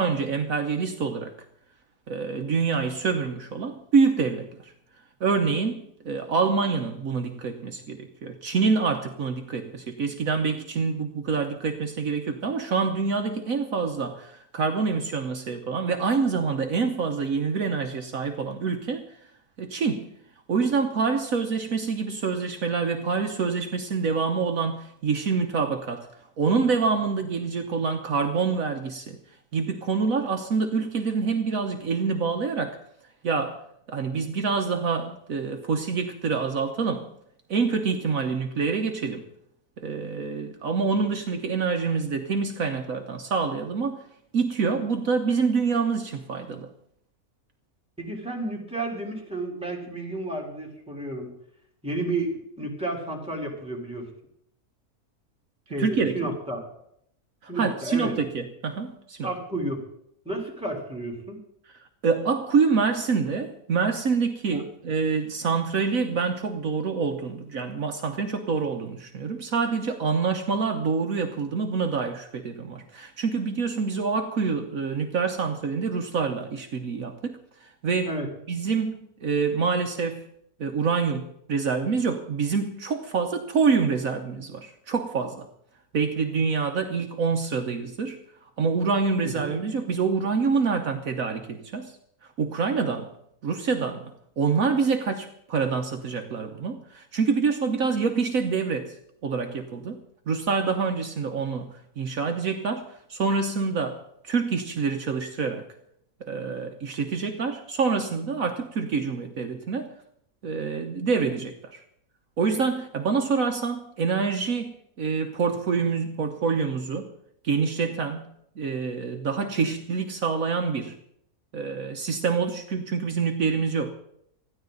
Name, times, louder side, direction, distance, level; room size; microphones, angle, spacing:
voice 1, 0.0-1.3 2.1-4.5 5.2-19.0 19.6-20.1 20.5-26.1 26.4-29.2 29.5-32.8 33.2-33.6 33.9-37.1 37.5-39.2 39.8-44.0 44.3-46.7 55.8-56.3 57.4-59.3 62.0-77.4 77.8-78.1 78.5-80.2 80.6-85.5 85.9-88.2 88.6-91.9 92.4-93.1 93.4-98.9 99.2-100.0 100.3-105.7 106.2-109.9 110.4-111.8 112.4-117.1 117.4-118.3 118.6-120.9 121.5-123.9, right 5 dB, 65° right, 1.4 m, -26 dB
voice 2, 48.0-51.3 51.8-54.1 55.7-56.7 57.5-58.1 59.2-59.8 60.2-61.4 64.5-64.6 78.0-78.3 89.2-89.5, right 2 dB, 5° right, 3.5 m, -32 dB
20.0 x 14.0 x 4.0 m
omnidirectional pair, 1.6 m